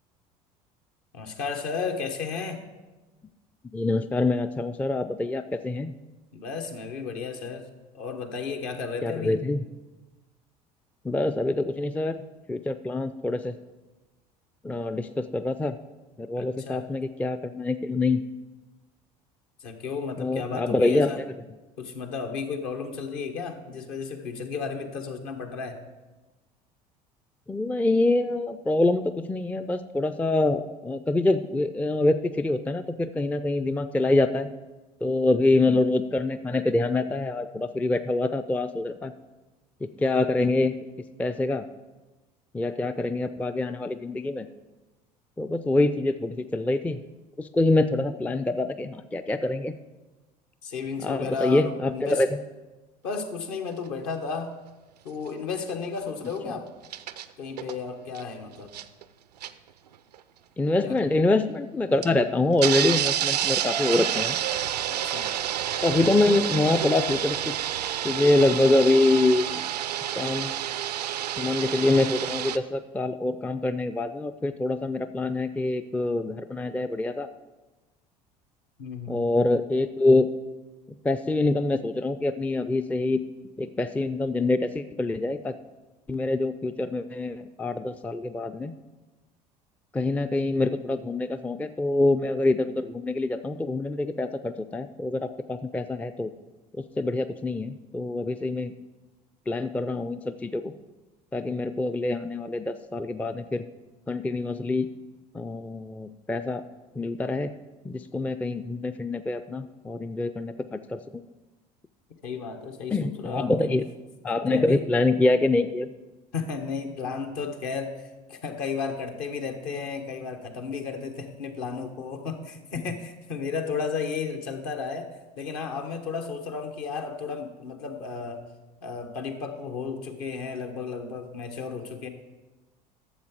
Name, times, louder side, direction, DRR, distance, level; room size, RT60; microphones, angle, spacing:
voice 1, 1.1-2.6 6.3-7.7 7.9-9.4 16.4-16.8 19.6-21.2 21.8-25.8 50.6-52.2 53.0-54.5 55.0-56.7 57.4-58.8 60.8-61.0 64.9-65.3 78.8-79.4 112.2-113.7 114.5-114.9 116.3-117.9 118.3-125.1 125.4-128.4 128.8-132.1, left 5 dB, 65° left, 5 dB, 1.2 m, -33 dB
voice 2, 3.7-5.9 9.0-9.6 11.0-12.2 12.5-13.5 14.6-15.8 16.2-18.2 20.2-21.2 27.5-34.5 35.0-39.1 39.8-40.8 41.2-41.6 42.5-44.5 45.4-47.0 47.4-49.7 51.0-52.4 60.6-64.4 65.8-67.5 68.0-69.6 70.2-70.5 71.4-77.3 79.1-80.3 81.0-83.2 83.6-85.5 86.1-88.7 89.9-96.3 97.0-98.7 99.5-100.7 101.3-103.6 104.1-104.9 105.3-106.6 107.0-107.5 107.8-111.2 112.9-113.8 114.2-115.9, left 2 dB, 5° left, 11 dB, 0.4 m, -25 dB
sound 1, 53.9-54.0 56.8-57.3 57.6-57.8 58.2-58.3 58.6-59.0 59.4-59.5 60.1-60.2 61.0-61.1 62.0-62.1 62.6-72.6, right 10 dB, 80° right, 0.4 m, -29 dB
12.0 x 7.2 x 4.7 m, 1.2 s
figure-of-eight pair, 65°, 20 cm